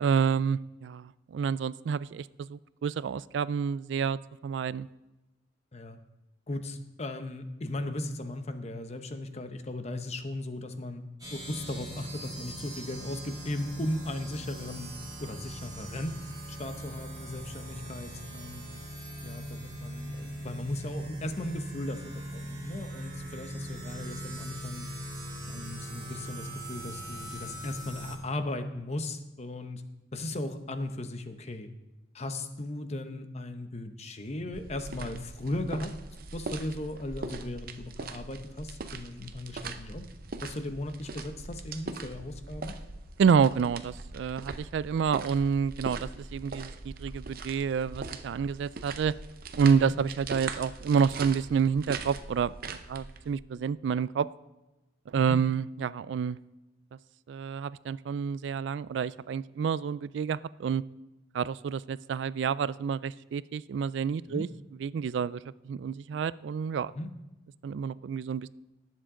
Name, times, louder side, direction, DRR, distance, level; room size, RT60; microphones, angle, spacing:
voice 1, 0.0-4.9 43.2-49.1 49.6-54.3 55.1-56.4 57.3-60.8 61.3-64.5 64.8-66.9 67.6-68.5, right 6 dB, 70° right, 19 dB, 0.3 m, -29 dB
voice 2, 6.5-11.0 11.3-14.9 15.2-16.2 16.5-18.6 19.2-24.9 25.5-29.8 30.1-31.7 32.1-35.9 36.3-40.1 40.4-42.8 49.7-49.9 55.2-55.4 64.3-64.4 66.9-67.1, left 1 dB, 35° left, 8 dB, 0.8 m, -37 dB
sound 1, 11.2-28.2, right 1 dB, 20° right, 3.6 m, -41 dB
sound 2, 34.5-53.3, right 3 dB, 50° right, 0.7 m, -41 dB
18.5 x 7.5 x 3.8 m, 1.0 s
head